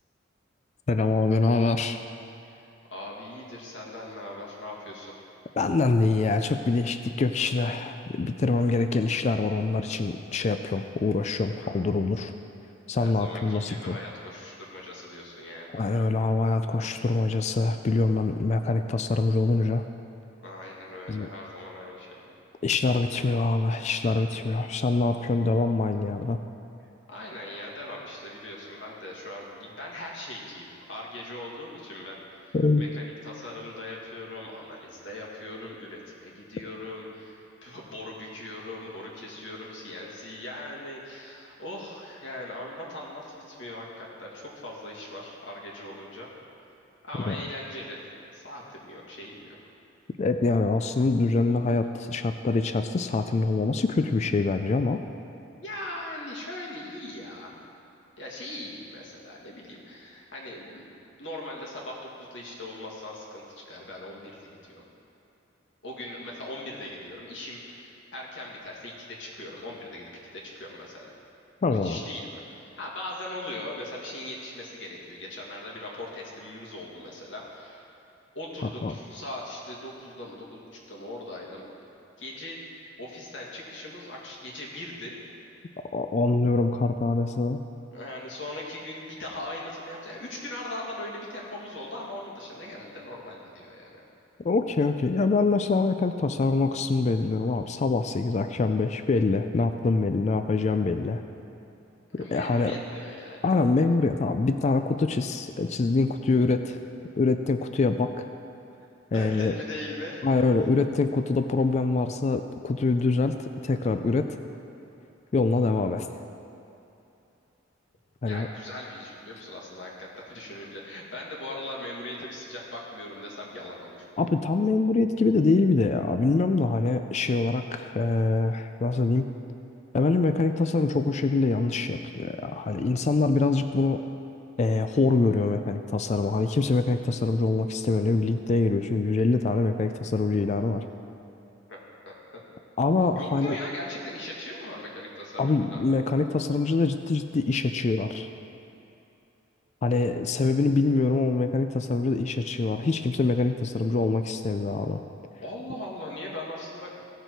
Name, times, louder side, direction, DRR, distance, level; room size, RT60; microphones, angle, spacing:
voice 1, 0.9-2.0 5.6-12.3 12.9-14.0 15.7-19.8 21.1-21.3 22.6-26.4 32.5-32.8 47.3-47.4 50.2-55.0 71.6-72.0 78.8-78.9 85.9-87.6 94.4-101.2 102.1-102.8 103.4-106.8 107.2-108.3 109.1-109.6 110.2-114.3 115.3-116.1 118.2-118.5 124.2-129.3 129.9-134.0 134.6-140.8 142.8-143.6 145.4-148.3 149.8-155.0, left 3 dB, 35° left, 8 dB, 0.3 m, -24 dB
voice 2, 2.9-5.2 11.5-11.7 13.0-15.7 20.4-22.3 27.1-46.3 47.0-48.1 48.3-49.6 55.6-57.5 58.2-64.8 65.8-71.1 71.7-77.8 78.3-81.7 82.2-82.6 83.0-85.1 87.9-94.0 102.2-103.4 109.1-110.2 118.2-124.1 141.7-141.8 142.1-142.4 143.2-145.8 155.4-157.1, left 1 dB, 75° left, -3 dB, 2.0 m, -40 dB
16.5 x 6.7 x 4.6 m, 2.8 s
head